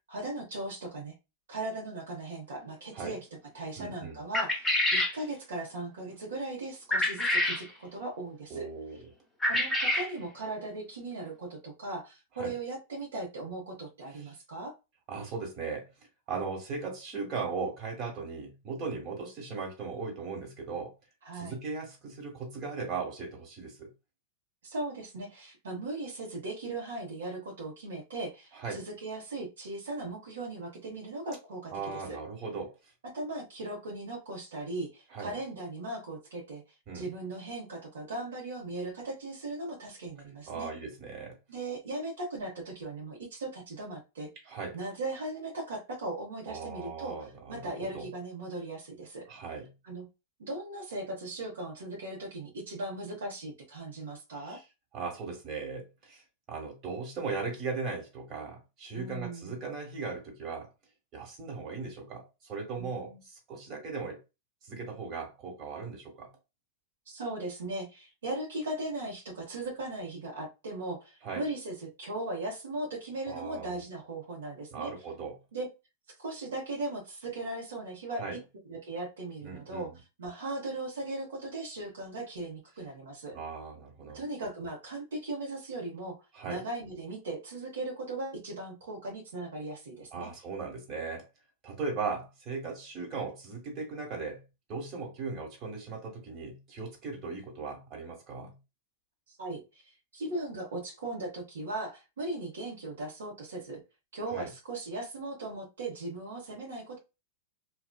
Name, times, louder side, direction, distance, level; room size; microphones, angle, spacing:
voice 1, 0.1-1.1 1.5-3.2 3.5-8.7 9.5-14.7 21.2-21.6 24.6-32.2 33.1-36.6 36.9-40.7 41.5-44.3 44.7-49.3 49.8-50.1 50.4-54.6 58.9-59.5 62.8-63.2 67.1-74.9 75.5-75.7 76.2-78.4 78.7-83.4 84.1-86.2 86.4-90.3 99.3-103.8 104.1-107.0, right 2 dB, 80° right, 0.9 m, -38 dB
voice 2, 3.8-4.2 8.5-9.1 12.4-12.5 15.1-15.9 16.3-20.9 21.3-23.9 28.5-28.8 31.7-32.7 35.1-35.3 36.9-37.1 40.5-41.4 44.4-44.8 46.5-48.1 49.3-49.7 54.4-54.6 54.9-56.2 56.5-60.7 61.1-63.1 63.5-64.2 64.6-66.3 71.2-71.4 73.3-73.8 74.7-75.4 78.2-78.3 79.4-79.9 83.3-84.2 86.3-86.6 90.1-91.2 91.6-94.4 94.7-98.6 104.3-104.5, right 4 dB, 40° right, 1.3 m, -38 dB
sound 1, 4.3-5.1 6.9-7.6 9.4-10.1, left 1 dB, 5° left, 0.8 m, -27 dB
2.6 x 2.3 x 2.2 m
hypercardioid pair, 115°, 0 cm